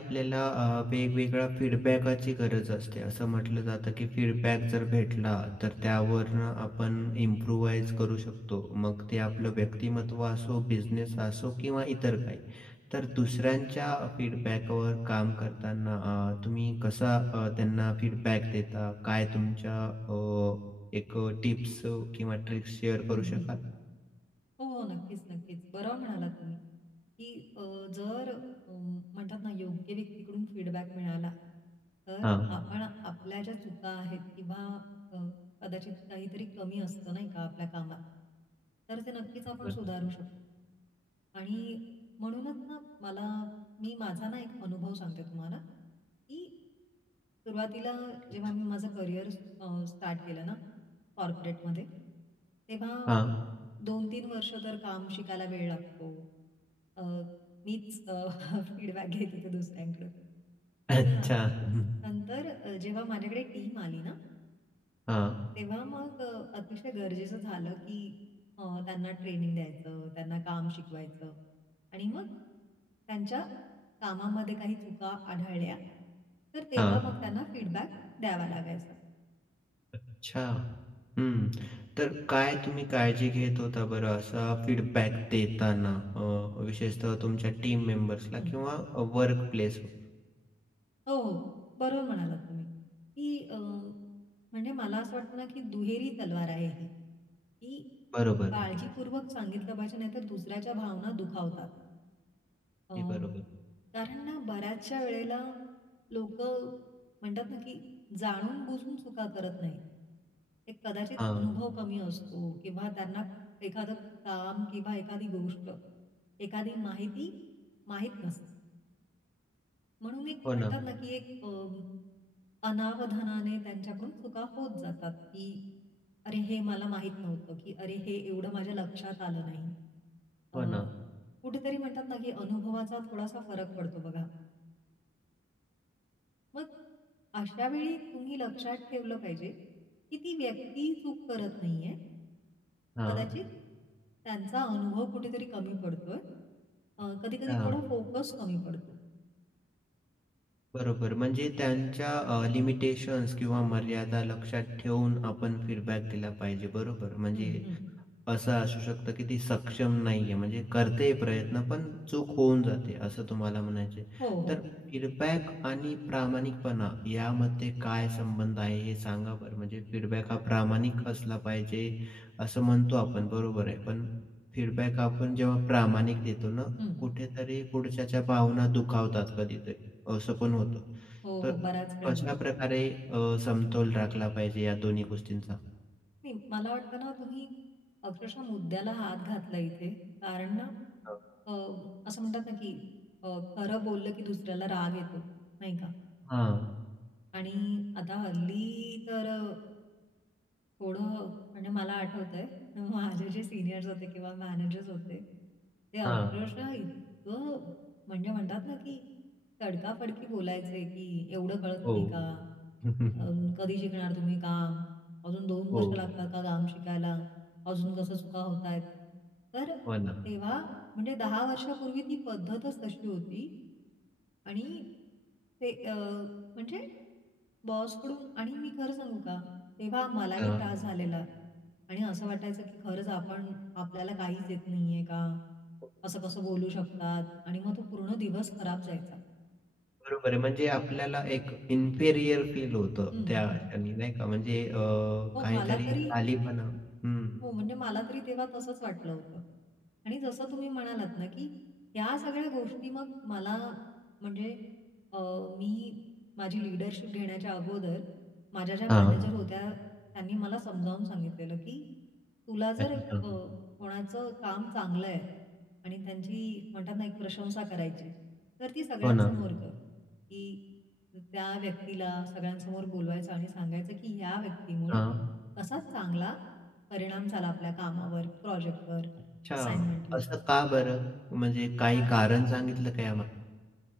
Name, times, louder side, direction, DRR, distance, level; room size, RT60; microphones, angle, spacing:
voice 1, 0.0-20.6 20.9-23.6 32.2-32.5 39.6-39.8 53.1-53.3 60.9-61.9 65.1-65.4 76.8-77.0 80.2-80.6 81.2-89.8 98.1-98.6 103.0-103.4 111.2-111.5 120.4-120.8 130.5-130.9 143.0-143.3 147.5-147.8 150.7-157.6 158.3-163.9 164.1-164.2 164.5-164.6 164.9-174.1 174.5-176.7 177.0-179.7 180.1-180.7 181.4-181.6 182.0-185.4 191.1-191.2 196.2-196.7 206.0-206.3 211.8-212.1 212.8-213.1 215.7-215.9 219.9-220.2 230.4-230.6 240.0-241.4 241.7-246.8 247.0-247.4 258.9-259.2 263.1-263.2 269.0-269.3 274.9-275.2 279.4-279.8 280.1-281.0 281.3-283.2, equal, 5° left, 2 dB, 2.4 m, -30 dB
voice 2, 23.1-23.5 24.6-26.6 27.2-28.4 28.7-31.3 32.1-34.8 35.1-35.3 35.6-38.0 38.9-40.2 41.3-41.8 42.2-43.5 43.8-45.6 46.3-46.5 47.5-50.6 51.2-51.9 52.7-53.2 53.8-56.2 57.0-57.3 57.6-57.8 58.1-60.1 60.9-61.3 62.0-64.2 65.6-68.1 68.6-71.3 71.9-72.3 73.1-73.5 74.0-75.8 76.5-77.9 78.2-78.8 88.4-88.5 91.1-91.4 91.8-92.7 93.2-93.9 94.5-96.9 97.6-97.8 98.5-101.7 102.9-103.3 103.9-105.6 106.1-106.7 107.2-107.8 108.1-109.8 110.8-113.2 113.6-114.0 114.2-115.8 116.4-117.3 117.9-118.4 120.0-121.8 122.6-125.6 126.2-129.7 130.5-130.9 131.4-134.3 136.5-136.7 137.3-139.5 140.2-142.0 143.1-143.4 144.2-146.2 147.0-149.0 157.3-157.8 164.2-164.5 176.8-177.0 181.2-182.3 186.2-187.5 188.0-190.0 190.2-190.7 191.5-192.8 193.2-195.2 195.6-195.9 197.3-199.6 200.8-205.2 205.9-206.9 207.2-207.7 208.1-209.0 209.6-212.4 213.1-214.8 215.2-217.2 217.6-218.8 219.5-219.8 220.2-223.5 224.4-224.8 225.6-226.9 227.6-229.5 229.8-231.3 231.9-235.4 236.0-239.2 243.1-243.6 245.3-246.1 247.4-249.4 250.0-251.5 251.9-253.8 254.2-254.6 255.1-255.9 256.4-258.0 258.5-259.8 260.1-261.8 262.5-265.3 265.8-268.1 268.6-269.7 270.3-270.6 271.1-275.0 275.6-276.4 276.9-279.1 279.5-280.2 281.9-282.1, left 1 dB, 35° left, 2 dB, 2.9 m, -36 dB
30.0 x 28.5 x 4.1 m, 1.3 s
head